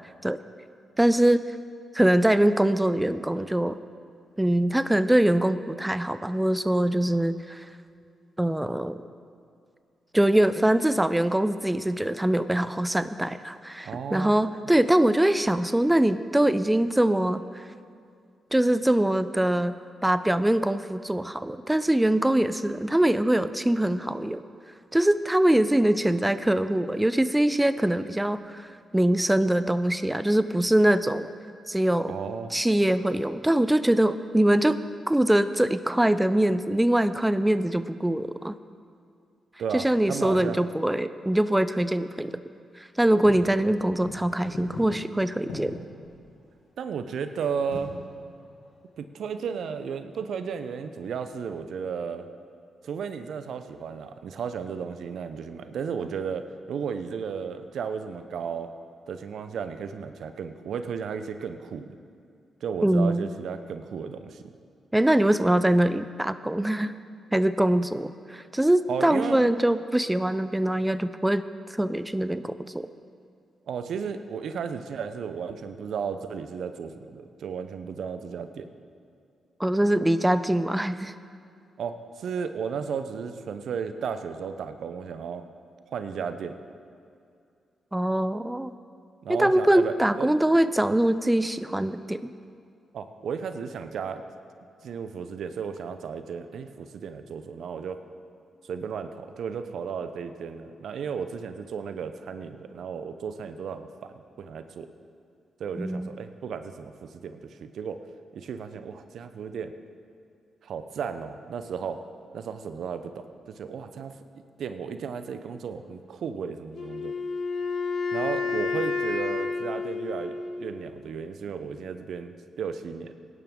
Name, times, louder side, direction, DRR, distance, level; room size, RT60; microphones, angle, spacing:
voice 1, 1.0-1.4 1.9-3.8 4.4-7.7 8.4-9.0 10.1-17.7 18.5-24.4 24.9-31.3 31.7-32.1 32.5-34.8 35.1-38.5 39.7-42.4 42.8-45.8 62.8-63.3 64.9-66.9 67.3-72.9 79.6-81.1 87.9-88.7 89.3-92.3 105.8-106.1, right 1 dB, 10° right, 13 dB, 0.6 m, -23 dB
voice 2, 13.8-14.3 32.1-32.5 39.6-40.6 46.8-47.9 49.0-52.2 52.8-58.7 59.1-61.9 62.6-64.4 68.9-69.6 73.7-78.7 81.8-85.4 85.9-86.6 89.2-90.3 92.9-94.2 94.8-98.0 98.7-104.9 105.6-108.0 108.3-109.7 110.6-112.0 112.3-114.1 114.6-117.1 118.1-122.3 122.6-123.1, right 6 dB, 70° right, 9 dB, 0.7 m, -34 dB
sound 1, 43.2-48.9, left 2 dB, 85° left, 2.5 m, -42 dB
Wind instrument woodwind instrument, 116.8-120.8, left 4 dB, 65° left, 3.9 m, -30 dB
17.5 x 11.0 x 3.8 m, 2.4 s
hypercardioid pair, 40°, 0 cm